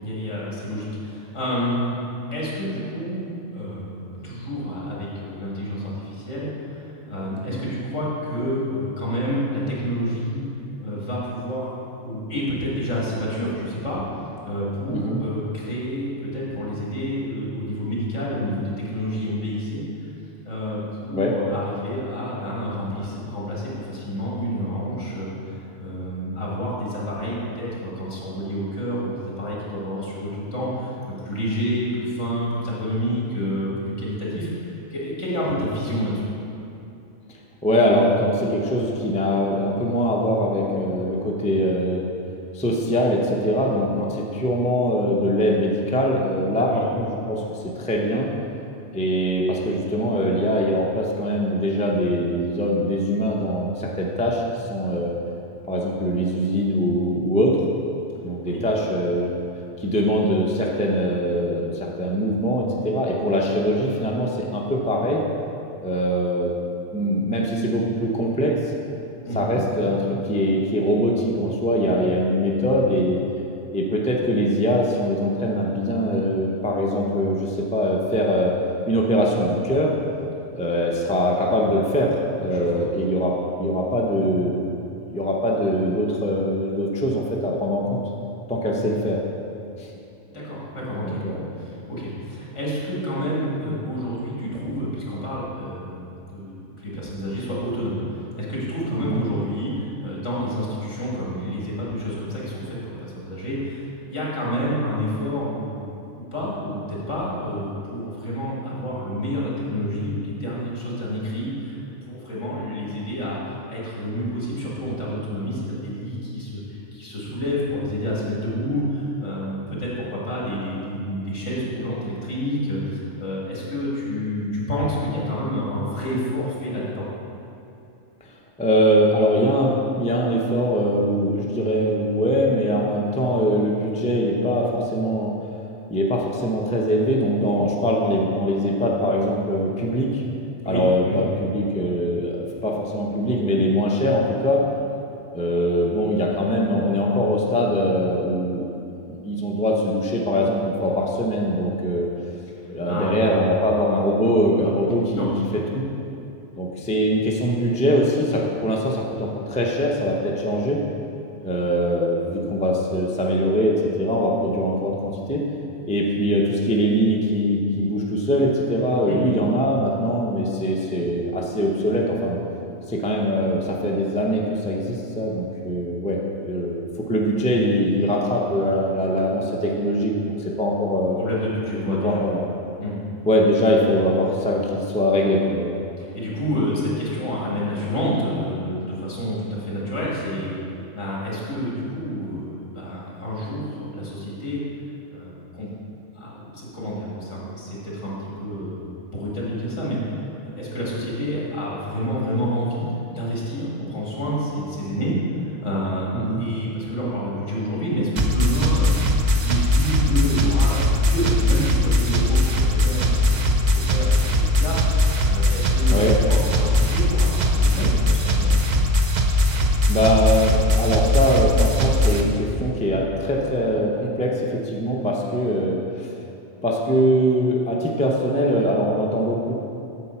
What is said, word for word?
Il y a c'est logique. Hem, est-ce que du coup, heu, toujours a avec, heu, l'intelligence artificielle, hem, est-ce que tu crois que, heu, quand même la technologie, heu, va pouvoir ou est peut-être déjà assez mature, je sais pas, heu, Mmh pour, mh. heu, créer peut-être pour les aider, heu, au niveau médical, au niveau des technologies MBXC, heu, Ouais. pour, heu, arriver à, ben, remplice remplacer plus facilement une hanche, heu, hem, avoir des appareils peut-être quand ils sont reliés au cœur ou des appareils qui doivent avoir sur eux tout le temps, heu, plus légers, plus fins, plus ergonomiques, heu, plus qualitatifs. Quelle quelle est un peu ta vision là-dessus? Ouais, alors comme c'est quelque chose qui n'a un peu moins à voir avec, heu, le côté, heu, social et cetera, donc quand c'est purement, heu, de l'aide médicale, heu, là par contre je pense que c'est très bien et parce que justement, heu, l'I A il remplace quand même déjà des des hommes des humains dans certaines tâches qui sont, heu, par exemple les usines ou ou autres, donc des Oui. tâches, heu, qui demandent certaines, heu, certains mouvements et cetera et pour la chirurgie finalement c'est un peu pareil, heu, m même si c'est beaucoup plus complexe, Mmh ça mh. reste un truc qui est qui est robotique en soi. Il y a il y a une méthode et et peut-être que les I A si on les entraîne à bien, heu, par exemple, heu, je sais pas, heu, faire, heu, une opération du cœur, heu, elle sera capable de le faire, Je vois. heu et il y aura il y aura pas de il y aura pas de d'autres, heu, d'autres choses en fait à prendre en compte, tant qu'elle sait le faire. D'accord, d'accord, OK. Donc heu OK. Est-ce que quand même, heu, aujourd'hui tu trouves, puisqu'on parle, heu, de que les personnes âgées soient autonomes, est-ce que tu trouves quand Mmh même mh. qu'aujourd'hui, heu, dans les institutions comme les les EHPAD ou des choses comme ça qui sont faites pour les personnes âgées, il y a quand même un effort ou ou pas, ou peut-être pas, heu, pour vraiment avoir le meilleur de la technologie, les dernières choses, derniers cris, pour vraiment les aider à à être le mieux possible, surtout en termes d'autonomie, c'est-à-dire des lits qui se qui se soulèvent pour les aider à se mettre debout, hem, peut-être pourquoi pas des des des des chaises roulantes électriques, heu heu, est-ce que tu tu penses qu'il y a quand même un un vrai effort fait là-dedans? Heu, alors il y a un il y a un effort, heu, je dirais ouais, mais en même temps, heu, le budget il est pas forcément il est pas forcément très élevé, donc dans je parle dans les dans les EHPAD par exemple, heu, publics, Oui, alors, heu, oui. pas publics, heu, f pas forcément publics, mais les moins chers en tout cas, heu, bon il y a quand même on est encore au stade, heu, où ils ont le droit de se doucher par exemple une fois par semaine, donc heu heu, Ah! derrière on va pas avoir un robot, heu, un robot qui Non. qui fait tout. Donc c'est une question de budget aussi, ça pour l'instant ça coûte encore très cher, ça va peut-être changer, heu, vu qu'on va se s'améliorer et cetera, on va produire en grande quantité et puis, heu, tout ce qui est les lits qui qui bougent tout seuls et cetera, heu, Oui. oui il y en a maintenant, mais c'est c'est assez obsolète, enfin, c'est quand même, heu, ça fait des années que ça existe ça, donc heu, ouais, heu, faut que le budget il il rattrape, heu, la la l'avancée technologique, donc c'est pas encore, heu, Problème de budget on n'est quoi pas déjà? encore là. Mmh. Ouais déjà il faut avoir ça qui soit réglé quoi. Et du coup, heu, cette question amène la suivante, heu, de façon tout à fait naturelle, c'est, ben, est-ce que du coup, heu, ben, un jour la société, heu, com a c'est comment dire? C'est un c'est peut-être un petit peu, heu, brutal de dire ça, mais, heu, est-ce que la société a vraiment, vraiment envie d'investir pour prendre soin de ses de ses aînés? Heu Mmh mh. et parce que là on parle de budget aujourd'hui, mais est-ce que demain, heu, ils se disent que voilà, eux eux-mêmes ils peuvent payer pour pour faire, heu, pour faire ce truc-là, heu, est-ce qu'ils Ouais. vont avoir l'opportunité pour avoir les moyens de faire ça? Bah, alors ça, heu, franchement c'est une question qui est, heu, très, très, heu, complexe effectivement parce que, heu, parce qu'à titre personnel, heu, alors on entend beaucoup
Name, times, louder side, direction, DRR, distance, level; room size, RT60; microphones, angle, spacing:
voice 1, 0.0-2.0 2.3-10.4 10.8-11.7 12.0-20.1 20.4-36.2 46.7-46.8 58.4-58.6 69.3-69.6 82.5-82.8 90.3-91.2 91.6-111.8 112.1-127.1 140.6-141.2 152.8-153.4 155.2-155.3 155.6-155.7 169.0-169.2 181.2-182.2 182.8-183.0 186.0-190.5 190.9-194.6 195.1-195.7 196.2-198.8 199.1-205.1 205.4-218.6, equal, 65° left, -6 dB, 2.3 m, -28 dB
voice 2, 37.6-42.0 42.5-48.3 48.9-54.4 54.7-55.1 55.7-57.5 58.2-59.4 59.8-65.2 65.8-66.5 66.9-68.5 69.3-73.2 73.7-78.5 78.9-79.9 80.5-83.3 83.6-84.6 85.1-88.0 88.5-89.2 89.8-89.9 91.0-91.5 99.0-99.2 128.6-129.7 130.0-135.3 135.9-140.2 140.6-144.6 145.3-148.7 149.1-152.1 152.7-155.3 155.7-155.9 156.6-160.8 161.4-165.4 165.9-172.4 172.9-176.2 176.4-181.2 181.9-182.4 183.3-185.7 206.1-206.4 215.9-216.2 219.9-226.1 226.6-229.5, equal, 10° left, -2 dB, 0.5 m, -22 dB
sound 1, 208.2-222.2, left 1 dB, 50° right, 0.6 m, -19 dB
8.2 x 7.0 x 4.4 m, 2.8 s
omnidirectional pair, 1.4 m